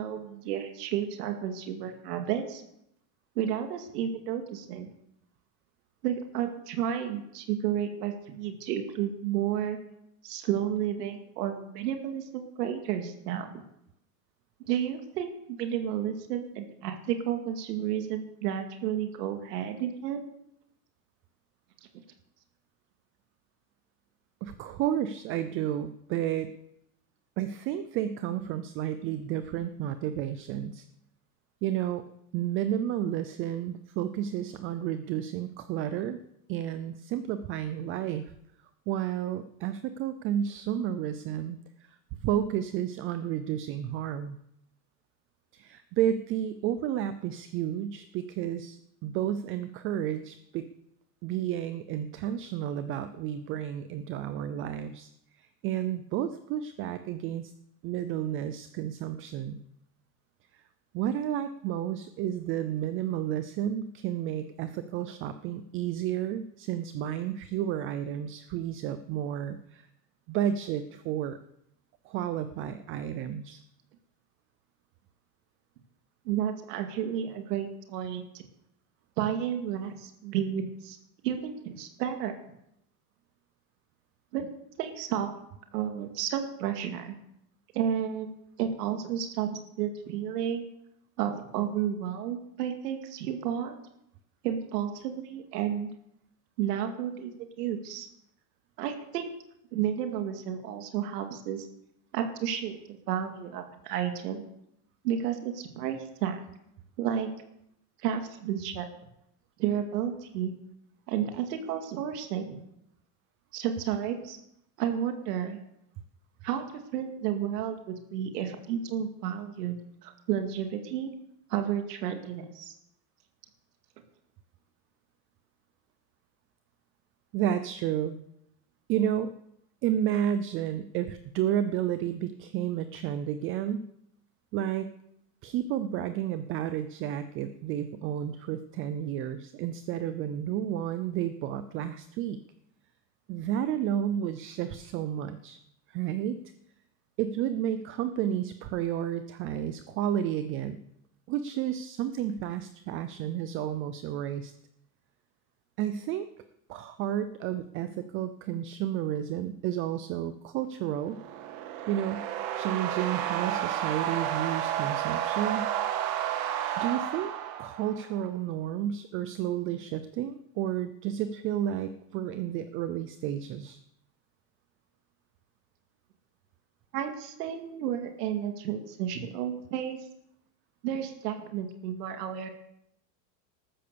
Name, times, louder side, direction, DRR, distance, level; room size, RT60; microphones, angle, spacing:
voice 1, 0.0-2.6 3.4-4.9 6.0-9.8 10.2-13.6 14.7-20.2 76.2-78.4 79.2-81.0 81.2-82.4 84.3-84.5 84.8-85.3 85.7-87.2 87.7-88.3 88.6-90.6 91.2-93.7 94.4-95.9 96.6-98.1 98.8-99.3 99.7-101.7 102.1-104.4 105.0-106.4 107.0-107.3 108.0-108.9 109.6-110.5 111.1-112.6 113.5-114.4 114.8-115.6 116.4-119.7 120.0-121.1 121.5-122.7 176.9-180.0 180.8-182.5, right 9 dB, 80° right, 6 dB, 2.4 m, -32 dB
voice 2, 24.4-26.5 27.4-30.9 31.6-32.0 32.3-36.2 36.5-38.2 38.9-41.6 42.2-44.4 45.5-50.6 51.2-55.1 55.4-57.5 57.8-59.6 60.5-60.6 60.9-69.9 70.3-71.4 72.0-73.6 127.3-128.2 128.9-129.3 129.8-133.9 134.5-134.9 135.4-142.4 143.3-145.6 145.9-146.4 147.2-150.8 151.3-154.5 155.8-156.3 156.7-161.2 161.9-162.3 162.5-165.7 166.8-167.3 167.6-173.8, right 10 dB, 30° right, 12 dB, 0.4 m, -31 dB
sound 1, 161.0-168.1, right 11 dB, 55° right, 1.7 m, -31 dB
13.5 x 13.0 x 6.9 m, 0.79 s
supercardioid pair, 160°, 47 cm